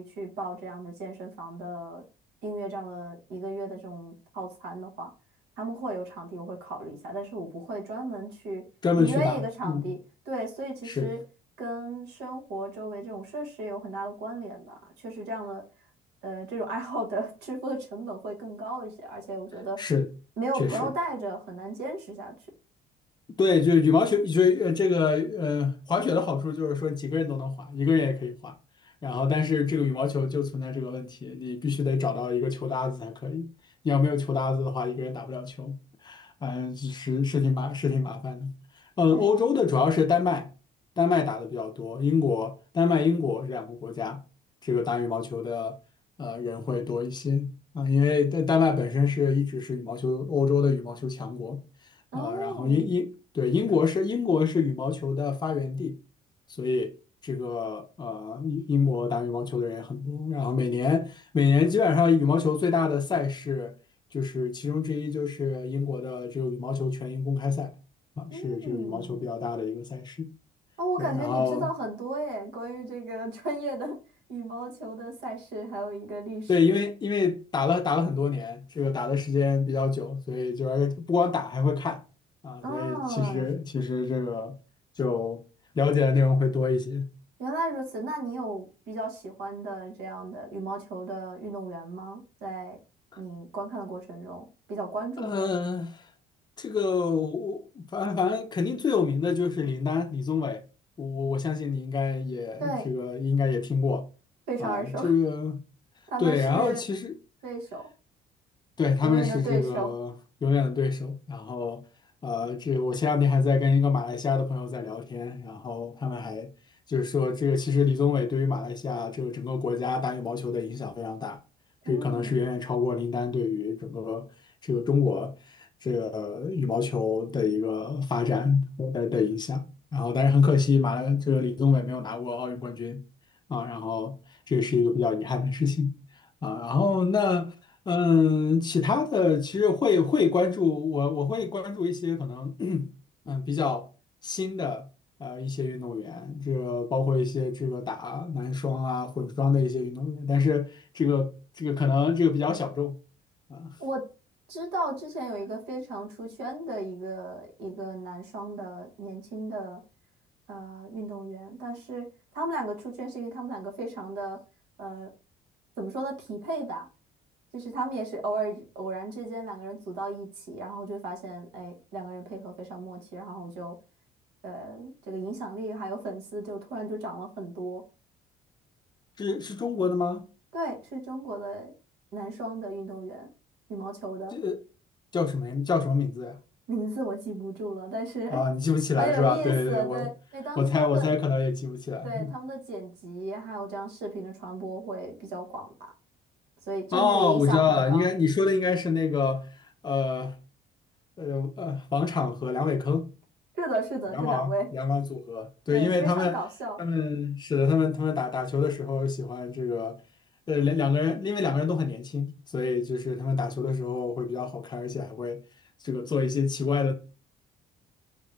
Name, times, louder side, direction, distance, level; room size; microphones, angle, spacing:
voice 1, 0.0-2.0 2.4-5.1 5.6-8.6 9.0-10.0 10.3-11.2 11.6-15.6 16.2-19.8 20.4-22.3 39.1-39.3 52.1-52.9 68.3-69.4 70.8-74.0 74.3-76.8 82.6-83.5 87.4-92.8 93.2-95.4 102.6-102.9 104.5-105.1 106.1-106.8 107.4-107.8 109.0-109.9 121.8-122.4 153.8-154.0 154.5-159.8 160.5-162.1 162.3-164.4 164.8-165.1 165.8-166.9 167.5-173.7 174.4-177.8 180.5-181.7 182.1-183.3 183.7-184.3 186.7-188.4 189.0-191.1 192.0-195.7 196.6-198.1 203.5-204.7 205.7-206.8, right 2 dB, 85° right, 1.0 m, -34 dB
voice 2, 8.8-9.9 10.8-11.1 19.8-20.1 20.6-20.8 23.4-28.6 29.0-33.5 33.8-35.8 36.0-38.5 39.0-40.5 41.0-44.2 44.6-45.8 46.2-51.6 52.1-53.1 53.3-56.0 56.6-56.9 57.2-63.7 64.1-67.7 68.2-70.3 71.0-71.7 76.5-82.0 82.4-84.6 85.0-85.4 85.7-87.1 95.2-96.0 96.6-100.6 101.0-104.1 104.6-105.6 106.2-107.1 108.8-110.1 110.4-111.8 112.2-116.5 116.9-121.4 121.9-124.3 124.6-129.6 129.9-133.0 133.5-134.2 134.5-135.9 136.4-137.5 137.9-142.9 143.3-143.9 144.2-144.9 145.2-153.0 153.5-153.7 179.2-180.3 184.3-184.6 185.1-186.4 188.3-190.1 190.6-192.3 196.9-200.4 201.2-203.1 204.1-206.4 206.8-210.0 210.5-215.4 215.8-216.9, left 5 dB, 25° left, 0.4 m, -26 dB
3.6 x 2.5 x 3.2 m
cardioid pair, 110°, 17 cm